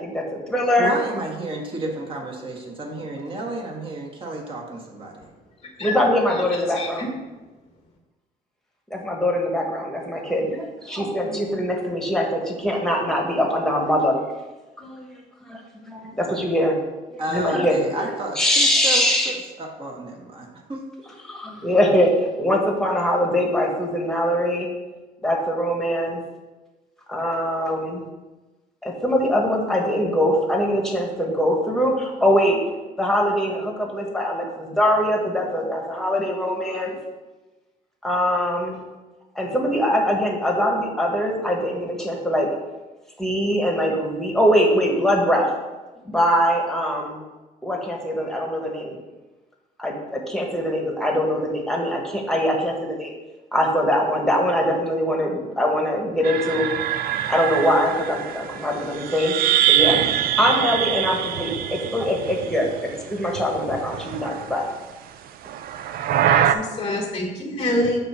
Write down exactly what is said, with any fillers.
I think that's a thriller. Why am I hearing two different conversations? I'm hearing Nelly and I'm hearing Kelly talking to somebody. There's probably my daughter in the background. That's my daughter in the background. That's my kid. She's she's sitting next to me. She has said she can't not, not be up under her mother. That's what you hear. Uh, my okay. kid. I thought she's so up on them. Yeah. Once Upon a Holiday by Susan Mallory. That's a romance. Um, and some of the other ones I didn't go, I didn't get a chance to go through. Oh wait, The Holiday Hookup List by Alexis Daria, because that's a that's a holiday romance. Um, and some of the again, a lot of the others I didn't get a chance to like see and like read. Oh wait, wait, Blood Breath by um, oh I can't say the I don't know the name. I, I can't say the name because I don't know the name. I mean I can't I, I can't say the name. I saw that one. That one I definitely want to. I want to get into. I don't know why, because I'm, I'm probably going to say. But yeah, I'm Nelly and I'm complete. Excuse, excuse, excuse my child in the background. She's nuts, but. Awesome sauce. Thank you, Nelly.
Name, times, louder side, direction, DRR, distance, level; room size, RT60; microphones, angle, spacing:
voice 1, 0.0-0.9 5.8-7.1 8.9-14.2 14.8-15.1 15.5-16.8 17.1-19.3 21.2-24.7 25.2-26.2 27.1-28.0 28.8-37.0 38.0-38.8 39.3-42.5 43.2-45.5 46.0-47.2 47.6-49.0 49.8-53.1 53.5-56.7 57.3-59.3 59.7-60.0 60.4-64.6, equal, 5° left, 0 dB, 1.4 m, -22 dB
voice 2, 0.8-5.3 17.2-20.8, right 1 dB, 30° right, -1 dB, 1.5 m, -31 dB
voice 3, 6.8-7.1 66.2-68.0, left 1 dB, 25° left, 2 dB, 1.0 m, -26 dB
sound 1, 56.2-62.9 63.2-64.6 65.5-66.6, right 11 dB, 60° right, 0.4 m, -24 dB
7.6 x 2.8 x 6.0 m, 1.2 s
cardioid pair, 110°, 17 cm